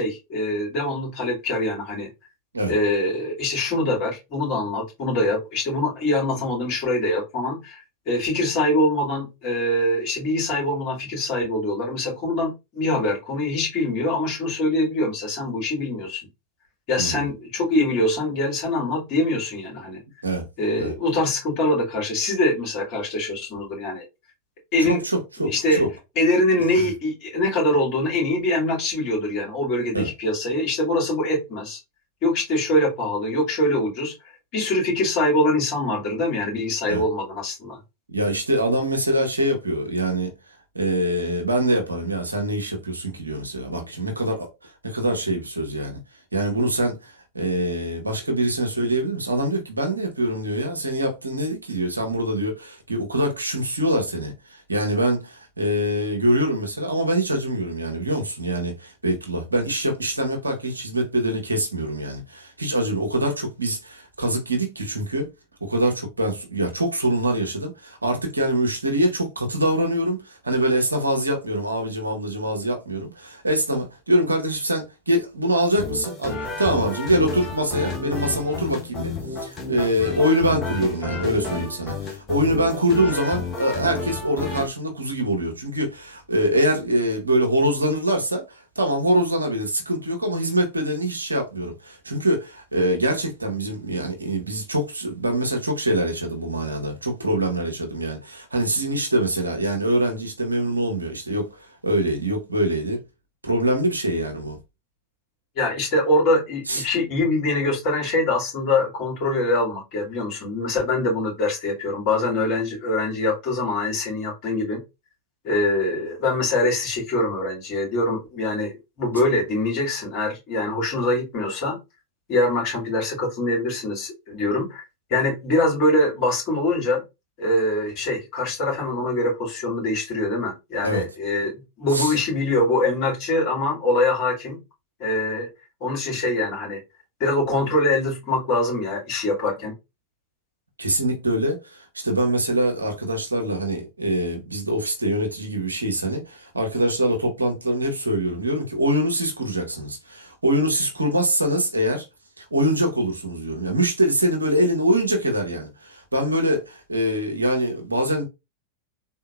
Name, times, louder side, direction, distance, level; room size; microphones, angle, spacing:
voice 1, 0.0-2.1 2.7-16.2 16.9-20.0 20.6-24.0 24.7-25.0 25.5-25.8 26.2-31.8 32.2-37.8 105.6-114.8 115.4-121.8 122.3-124.8 125.1-127.0 127.4-134.6 135.0-135.5 135.8-136.8 137.2-139.7, left 1 dB, 40° left, 2.1 m, -23 dB
voice 2, 25.0-25.9 26.7-26.9 29.9-30.1 36.9-37.0 38.1-40.3 40.7-46.0 46.3-65.3 65.6-103.0 103.4-104.6 106.7-106.9 130.8-131.0 131.9-132.1 140.8-152.1 152.4-158.2, right 1 dB, 80° right, 0.8 m, -24 dB
sound 1, 75.8-84.7, left 4 dB, 25° left, 1.3 m, -31 dB
3.7 x 2.7 x 2.4 m
figure-of-eight pair, 90°, 0 cm